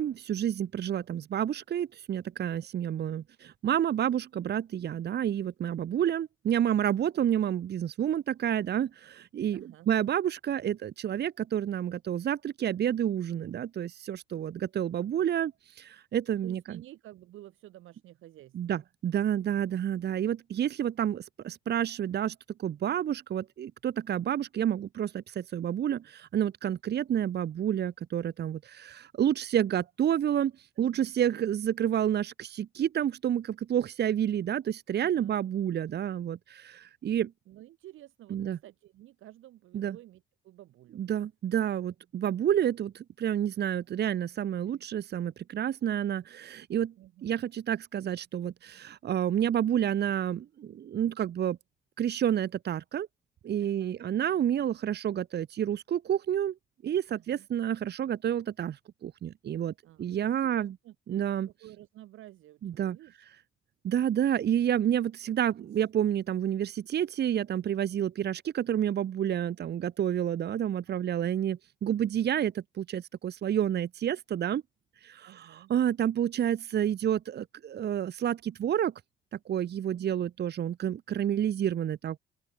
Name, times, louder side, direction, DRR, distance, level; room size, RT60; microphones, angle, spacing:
voice 1, 0.0-15.5 15.8-16.6 18.5-22.3 22.6-30.5 30.8-37.3 38.3-38.6 39.7-40.0 41.0-42.9 43.2-46.9 47.2-51.6 52.0-53.1 53.4-56.5 56.8-58.8 59.0-59.7 60.0-60.7 61.1-61.5 62.6-63.0 63.8-72.5 72.8-74.6 75.2-78.9 79.5-82.2, right 10 dB, 55° right, 1.1 m, -29 dB
voice 2, 9.5-9.9 16.4-18.8 19.4-19.5 30.8-31.1 35.0-35.4 35.7-35.8 37.5-41.0 47.0-47.4 53.6-54.0 57.1-57.5 59.8-61.0 61.4-63.2 70.9-71.3 75.2-75.7 79.9-80.3, right 14 dB, 85° right, 4.5 m, -52 dB
open air
cardioid pair, 90°, 20 cm